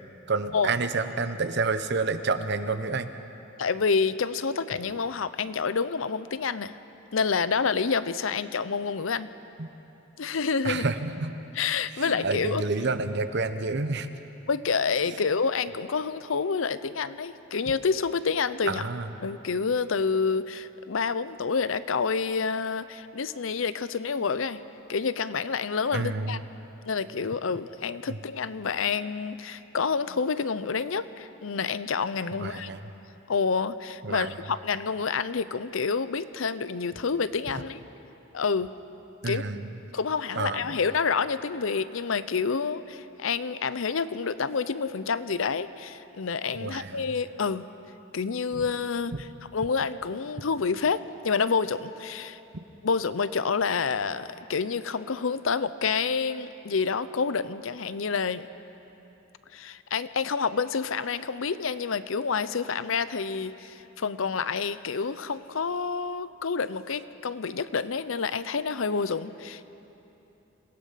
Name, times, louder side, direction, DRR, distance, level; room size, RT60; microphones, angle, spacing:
voice 1, 0.3-3.1 9.6-9.7 10.6-11.3 12.0-14.1 18.7-19.1 25.9-26.4 28.1-28.2 32.4-32.8 34.0-34.3 37.5-37.6 39.2-39.7 40.3-40.8 46.6-47.0 48.5-48.6 49.1-49.2, right 3 dB, 60° right, 10 dB, 1.0 m, -29 dB
voice 2, 3.6-6.8 7.1-9.3 10.2-10.8 11.5-12.6 14.5-18.8 19.2-24.6 24.9-26.4 26.9-32.7 33.3-37.8 38.3-38.7 39.3-39.4 39.9-47.7 48.1-52.4 52.8-58.5 59.5-69.7, left 5 dB, 80° left, 14 dB, 0.7 m, -28 dB
26.5 x 18.5 x 5.8 m, 3.0 s
head